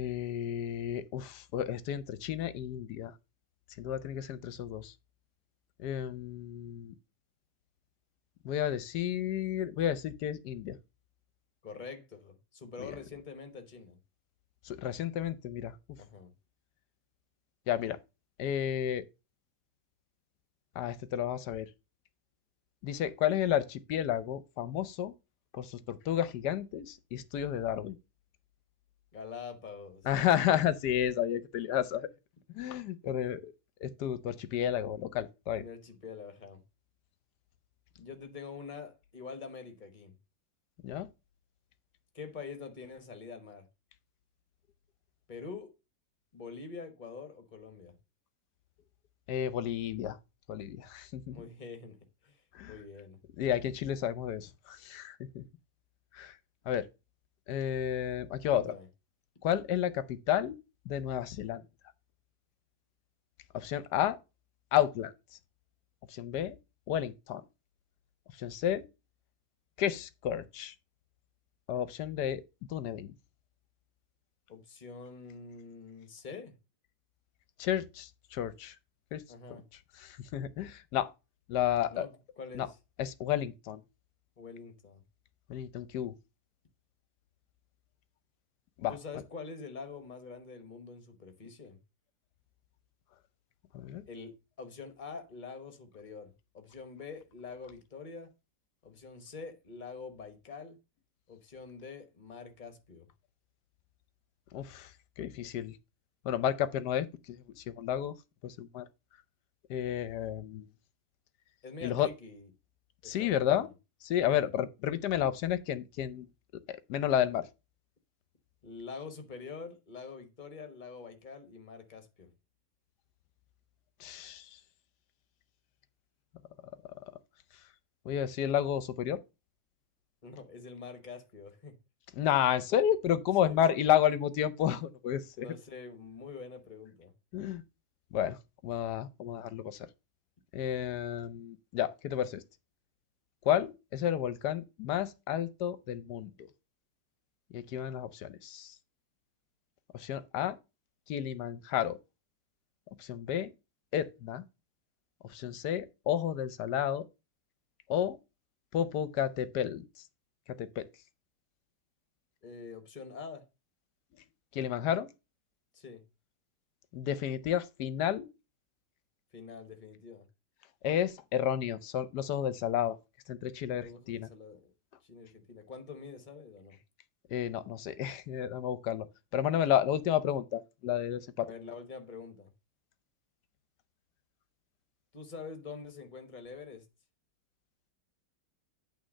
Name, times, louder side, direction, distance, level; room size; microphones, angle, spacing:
voice 1, 0.0-3.1 3.8-4.9 5.8-6.9 8.4-10.8 12.8-12.9 14.6-16.0 17.7-18.0 18.4-19.0 20.8-21.7 22.8-25.1 25.5-28.0 30.0-32.1 32.5-33.5 33.8-35.6 40.8-41.1 49.3-50.2 50.5-51.4 52.5-52.7 53.4-55.4 56.1-56.4 56.7-56.9 57.5-58.7 59.4-60.6 60.9-61.6 63.5-64.2 64.7-65.1 66.1-66.6 66.9-67.4 68.4-68.8 69.8-70.7 71.7-72.4 72.7-73.1 77.6-78.7 79.1-79.2 79.5-79.6 80.0-81.1 81.5-82.1 82.5-82.7 83.0-83.8 85.5-86.1 88.8-88.9 93.7-94.1 104.5-104.9 105.2-105.8 106.2-108.1 108.4-108.9 109.7-110.7 111.8-112.1 113.0-113.7 114.0-116.3 116.7-117.5 124.0-124.6 128.0-129.2 132.2-135.5 137.3-137.6 138.1-138.4 138.6-139.9 140.5-142.4 143.4-146.5 147.5-148.8 149.9-150.6 151.1-152.0 153.0-153.5 153.9-154.4 155.2-157.0 157.9-158.2 158.7-159.8 160.5-160.9 164.5-165.1 166.9-168.3 170.8-173.0 173.3-174.3 177.3-179.1 179.3-181.5, left 10 dB, 70° left, 1.1 m, -31 dB
voice 2, 11.6-14.0 16.0-16.3 29.1-30.1 31.2-31.3 35.5-36.6 38.0-40.2 42.1-43.7 45.3-45.7 46.3-48.0 51.3-52.0 52.2-53.2 58.5-58.9 74.5-76.6 79.3-79.6 81.9-82.8 84.4-85.0 88.9-91.8 94.1-98.3 98.8-100.8 101.3-103.1 111.6-112.5 113.0-113.6 114.4-114.5 118.6-122.3 130.2-131.8 133.4-133.9 135.4-137.1 162.4-163.4 165.7-166.0 169.3-170.3 173.8-174.7 175.0-176.8 181.4-182.5 185.1-186.9, left 5 dB, 30° left, 1.0 m, -45 dB
8.7 x 3.4 x 6.2 m
omnidirectional pair, 2.0 m